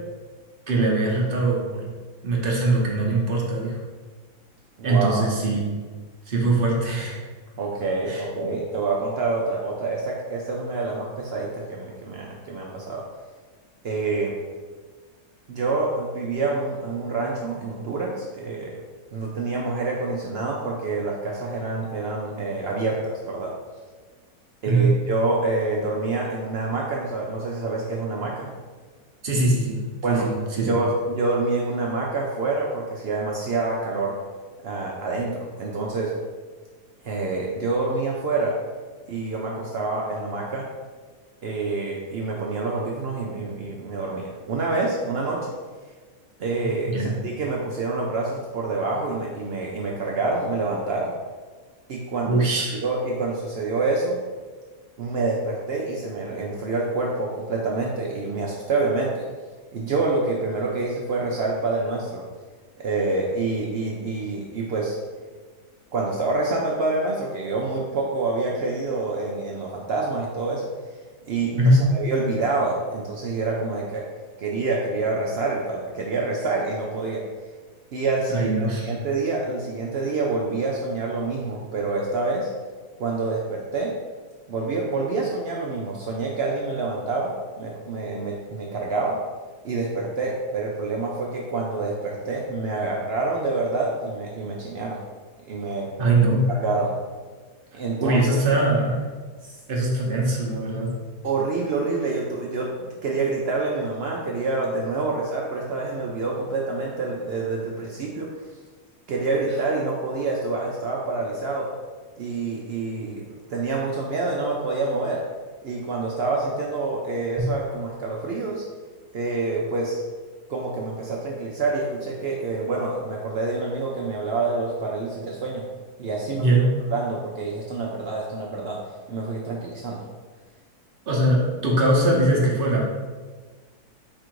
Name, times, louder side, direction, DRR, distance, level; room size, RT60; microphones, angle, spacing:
voice 1, 0.7-1.9 2.2-3.8 4.8-5.6 6.3-7.2 8.1-8.2 24.6-24.9 29.2-29.8 30.1-30.7 46.9-47.1 52.2-52.8 71.6-71.9 78.3-78.9 96.0-96.5 98.0-99.0 99.7-100.9 126.3-126.8 131.1-132.8, right 2 dB, 45° right, -3 dB, 0.8 m, -21 dB
voice 2, 4.8-5.2 7.6-13.0 13.8-14.3 15.5-18.8 19.1-23.5 24.6-28.5 30.0-30.3 30.7-34.1 34.6-36.1 37.0-38.5 39.1-40.6 41.4-45.4 46.4-51.1 51.9-52.4 52.8-54.2 55.0-59.2 59.7-62.2 62.8-65.0 65.9-70.7 71.3-74.0 74.4-77.2 77.9-78.5 78.8-82.5 83.0-83.9 84.5-89.2 89.6-95.0 95.5-95.9 96.5-96.9 97.7-98.4 99.4-99.6 101.2-108.3 109.1-111.7 112.2-113.2 113.5-115.2 115.6-118.6 119.1-120.0 120.5-125.6 126.0-126.5 126.9-128.8 129.1-130.0, right 3 dB, 80° right, -2 dB, 0.5 m, -27 dB
4.3 x 2.5 x 4.5 m, 1.4 s
omnidirectional pair, 1.7 m